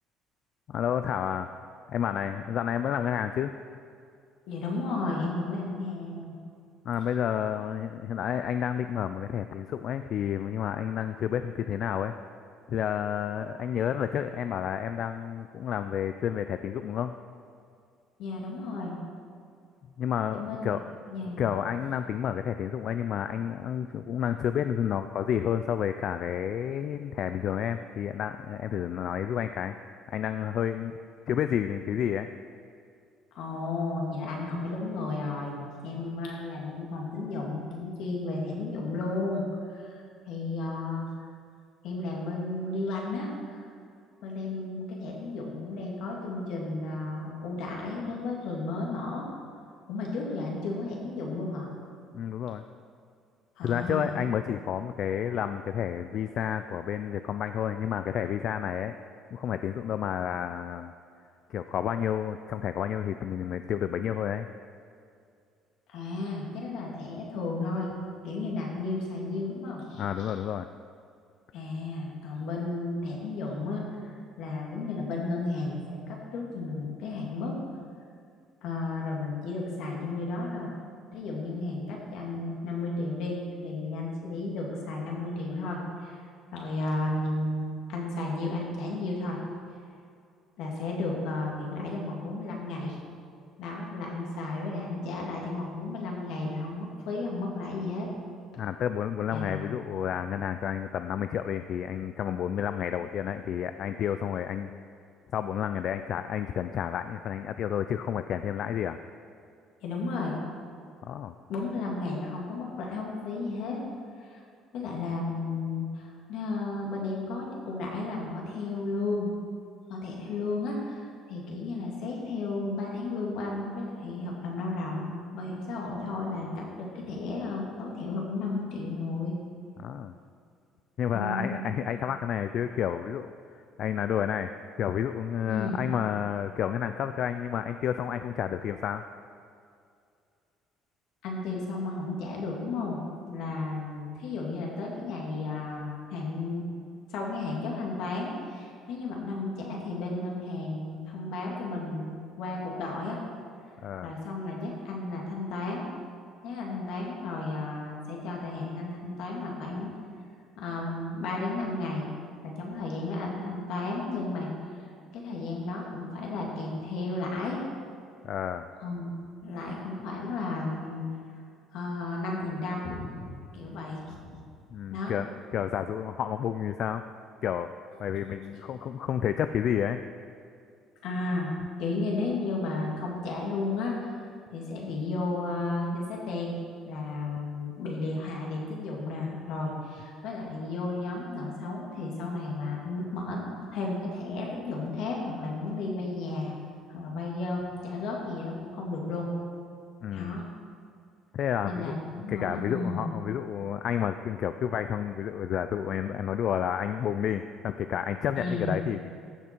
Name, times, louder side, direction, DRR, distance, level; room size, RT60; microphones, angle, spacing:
voice 1, 0.7-1.5 1.9-3.5 6.8-12.1 12.7-17.1 20.0-20.8 21.4-29.7 30.1-30.9 31.3-32.3 52.1-52.6 53.6-58.9 59.3-60.9 61.5-64.5 70.0-70.7 98.6-104.7 105.3-109.0 111.1-111.3 129.8-130.1 131.0-139.0 153.8-154.1 168.2-168.6 174.7-175.3 175.5-177.0 177.4-177.7 178.0-180.0 200.0-200.4 201.3-202.0 202.3-209.0, left 9 dB, 55° left, 9 dB, 0.3 m, -30 dB
voice 2, 4.5-6.3 18.2-19.0 20.3-20.8 21.1-21.4 33.3-41.1 41.8-43.6 44.2-49.3 49.9-51.7 53.6-54.2 65.9-67.9 68.2-70.0 71.5-77.6 78.6-80.7 81.1-86.2 86.5-89.4 90.6-93.0 93.6-98.1 99.3-99.8 109.8-110.4 111.5-113.8 114.2-114.4 114.7-119.3 119.9-129.3 131.1-131.6 135.5-135.8 141.2-146.7 147.1-153.2 154.0-155.8 156.4-159.9 160.6-162.1 162.4-164.5 165.1-167.6 168.8-169.1 169.4-171.0 171.7-174.4 174.9-175.1 181.0-181.5 181.8-184.1 184.5-196.5 196.9-199.3 200.1-200.5 201.6-203.1 208.4-208.7, left 3 dB, 70° left, -2 dB, 2.2 m, -33 dB
14.5 x 5.9 x 4.5 m, 2.4 s
cardioid pair, 135°, 0 cm